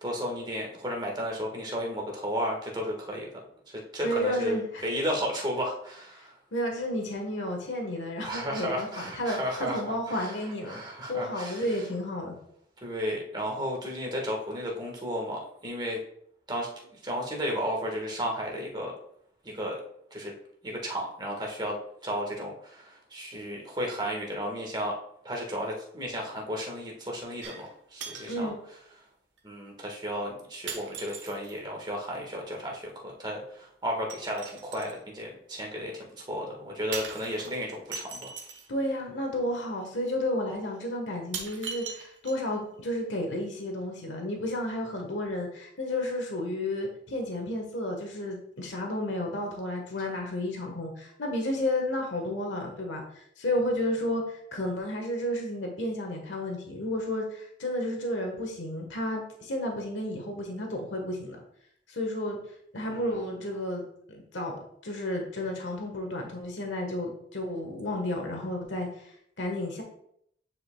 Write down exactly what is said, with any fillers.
多送你点，或者买单的时候给你稍微抹个头啊，这都是可以的。这这可能是唯一的好处吧。没有，这是你前女友欠你的，然后他没还，他的他从包还给你了，这个好，这也挺好的。对，然后最近也在找国内的工作嘛，因为当时，然后现在有个 offer 就是上海的一个一个就是一个厂，然后他需要招这种需会韩语的，然后面向他是主要在面向韩国生意做生意的嘛，实际上，嗯嗯，他需要学我们这个专业，然后需要韩语，需要交叉学科，他 offer 给下的挺快的，并且钱给的也挺不错的，我觉得可能也是另一种补偿吧。对呀，那多好！所以就对我来讲，这段感情其实是多少就是给了一些东西的。你不像还有很多人，那就是属于骗钱骗色，就是啥都没有，到头来竹篮打水一场空。那比这些那好多了，对吧？所以我会觉得说，可能还是这个事情得变相点看问题。如果说真的就是这个人不行，他现在不行跟以后不行，他总会不行的。所以说，那还不如这个早，就是真的长痛不如短痛，就现在就就忘掉，然后再赶紧下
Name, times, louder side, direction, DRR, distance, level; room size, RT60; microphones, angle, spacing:
voice 1, 0.0-3.3 3.7-6.3 8.2-11.9 12.8-16.0 16.5-18.9 19.4-19.8 20.1-20.3 20.6-25.0 25.2-28.5 29.4-38.3 62.9-63.2, equal, 25° right, -1 dB, 1.4 m, -34 dB
voice 2, 4.0-4.8 6.5-10.8 11.1-12.4 28.3-28.6 38.7-53.0 53.4-61.4 61.9-62.4 62.7-64.5 64.8-68.9 69.4-69.8, left 1 dB, 85° left, 2 dB, 1.2 m, -32 dB
sound 1, 27.4-27.7 28.0-28.4 29.4-29.5 30.7-31.6 34.1-35.0 36.9-38.7 39.8-39.9 40.5-40.6 41.3-42.6 42.9-43.0, right 5 dB, 85° right, 1.0 m, -40 dB
9.1 x 5.0 x 2.2 m, 0.70 s
head